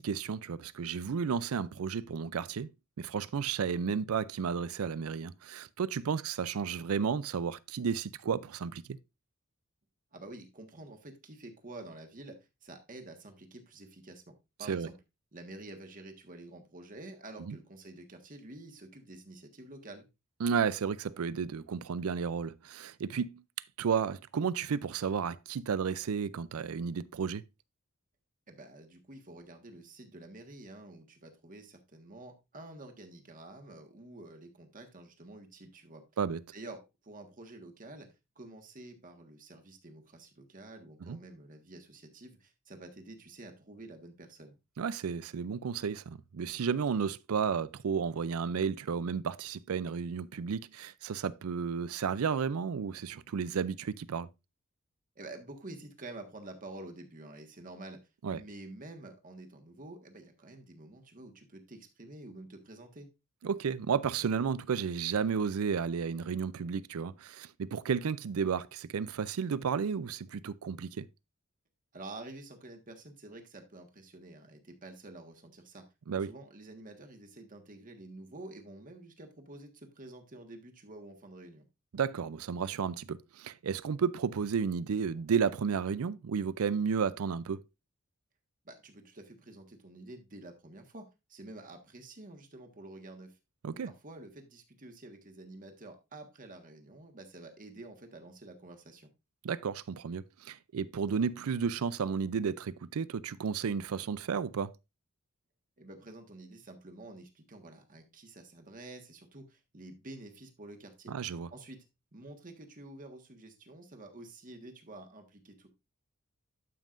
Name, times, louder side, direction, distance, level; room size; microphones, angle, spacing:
voice 1, 0.0-2.7 3.0-9.0 14.7-14.9 17.4-17.6 20.4-23.4 23.8-27.4 36.2-36.4 41.1-41.2 44.8-54.3 58.2-58.4 63.4-71.1 76.1-76.3 81.9-87.6 93.6-93.9 99.4-104.7 111.1-111.5, right 6 dB, 80° right, 0.4 m, -32 dB
voice 2, 10.1-12.3 12.6-14.9 15.3-20.1 28.5-36.0 36.5-38.1 38.3-44.5 55.1-58.0 58.3-63.1 71.9-75.8 76.2-81.6 88.6-91.0 91.3-93.4 93.8-99.1 105.8-111.1 111.5-111.8 112.1-115.7, right 2 dB, 40° right, 1.5 m, -49 dB
12.0 x 5.5 x 2.5 m
head